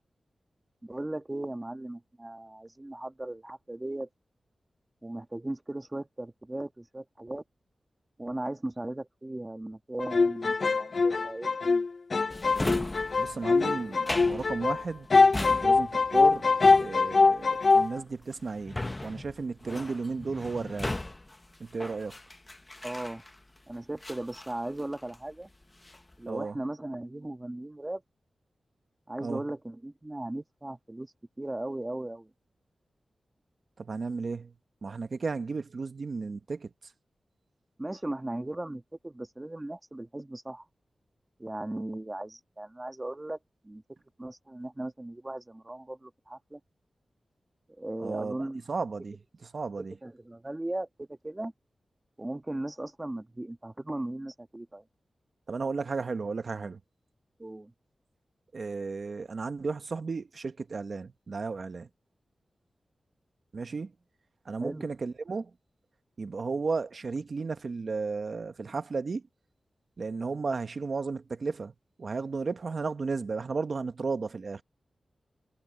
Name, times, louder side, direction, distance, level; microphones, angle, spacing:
voice 1, 0.8-4.1 5.0-7.4 8.2-11.9 22.8-23.2 23.7-25.5 26.2-28.0 29.1-31.1 31.4-32.3 37.8-40.6 41.4-43.4 43.6-43.8 44.2-46.6 47.8-48.6 49.8-51.5 52.2-54.8 57.4-57.7 64.6-64.9, right 1 dB, 15° right, 1.6 m, -37 dB
sound 1, 10.0-14.8 15.1-17.9, left 4 dB, 50° left, 0.8 m, -23 dB
Drawer open or close, 12.3-23.6 24.0-25.3 25.6-26.2, left 2 dB, 20° left, 1.1 m, -38 dB
voice 2, 13.2-15.1 15.5-16.5 16.8-18.8 19.0-21.0 21.6-22.2 26.3-26.6 29.2-29.4 33.8-34.5 34.8-36.7 48.0-49.1 49.5-49.9 55.5-56.8 58.5-61.9 63.5-63.9 64.5-65.5 66.2-69.2 70.0-71.7 72.0-74.6, right 4 dB, 55° right, 1.1 m, -34 dB
wide cardioid pair, 120°, 0 cm